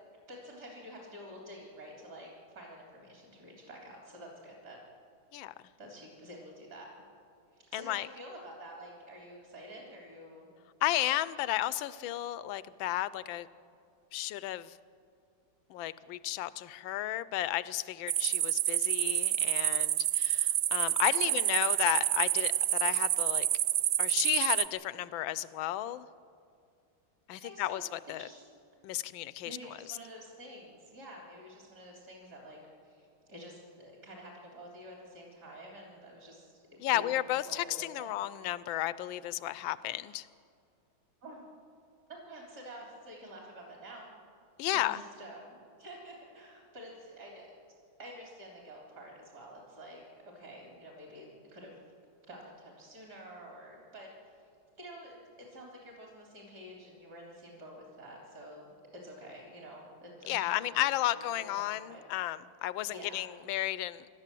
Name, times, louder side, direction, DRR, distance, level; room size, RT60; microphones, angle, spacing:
voice 1, 0.3-4.8 5.8-6.9 7.5-10.5 21.2-21.4 27.4-27.8 28.1-28.5 29.4-37.1 37.5-38.1 41.2-41.5 42.3-44.1 44.7-47.5 48.0-51.8 52.2-54.4 54.8-58.7 59.0-62.0 62.9-63.3, equal, 45° right, -2 dB, 3.8 m, -49 dB
voice 2, 7.7-8.1 10.8-13.5 14.1-14.8 15.7-23.5 24.0-26.1 27.3-28.3 28.8-29.6 29.9-30.0 36.8-40.3 44.6-45.0 60.3-64.1, left 14 dB, 75° left, 17 dB, 1.3 m, -33 dB
sound 1, 18.1-24.7, right 13 dB, 70° right, 1.2 m, -28 dB
27.5 x 13.0 x 7.6 m, 2.5 s
omnidirectional pair, 2.4 m